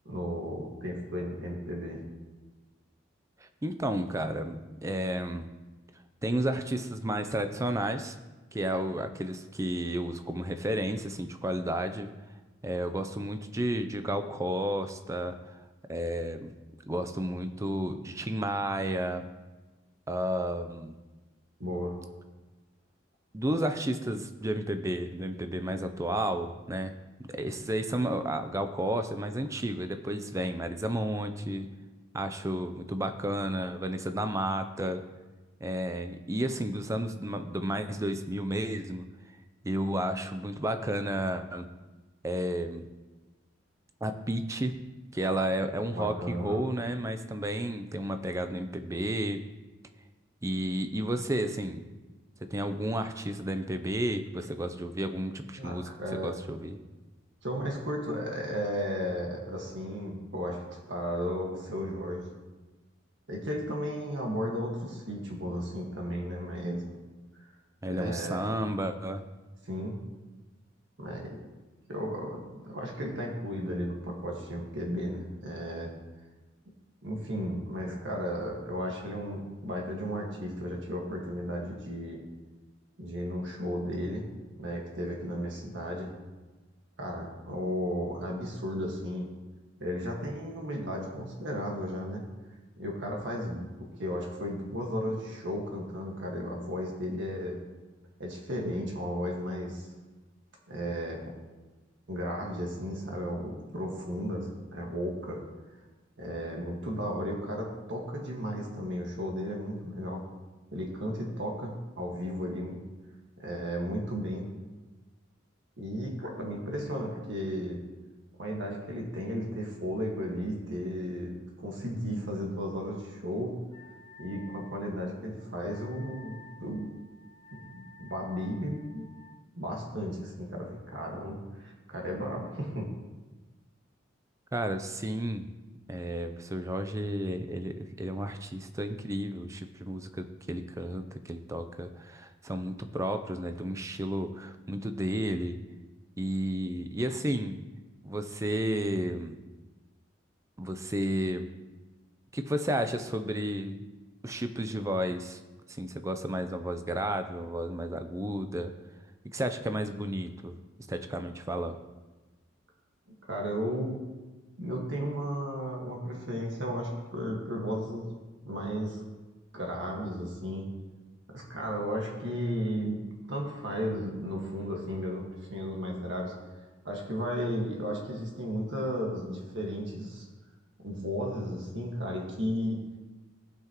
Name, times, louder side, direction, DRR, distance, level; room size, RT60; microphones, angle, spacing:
voice 1, 0.0-2.0 21.6-21.9 45.9-46.6 55.6-56.3 57.4-62.3 63.3-66.8 67.9-68.4 69.6-69.9 71.0-71.5 71.9-75.9 77.0-82.2 83.0-84.2 84.6-86.1 87.0-89.3 89.8-92.2 92.8-97.6 98.2-99.9 100.7-101.3 102.1-105.4 106.2-110.2 110.7-112.8 113.4-114.5 115.8-117.8 118.4-123.5 124.2-126.9 127.5-129.0 129.5-132.9 163.3-164.0 164.6-168.1 168.4-169.0 169.5-170.7 171.3-173.0 173.3-175.2 175.5-176.3 176.8-180.2 180.8-182.8, equal, 65° right, -1 dB, 1.7 m, -34 dB
voice 2, 3.4-5.5 6.2-8.1 8.5-12.1 12.6-15.6 15.9-16.5 16.9-19.3 20.1-21.0 23.3-26.9 27.3-31.7 32.1-35.0 35.6-39.1 39.6-41.7 42.2-42.9 44.0-44.8 45.1-49.5 50.4-51.8 52.4-55.8 56.1-56.8 67.8-69.2 134.5-135.5 135.9-145.6 146.2-147.6 148.0-149.4 150.6-151.5 152.3-153.8 154.2-155.4 155.7-158.7 159.2-160.6 160.9-161.8, right 1 dB, 15° right, 9 dB, 0.5 m, -32 dB
Wind instrument woodwind instrument, 123.7-129.3, left 2 dB, 30° right, 2.2 m, -53 dB
16.0 x 5.8 x 3.0 m, 1.2 s
head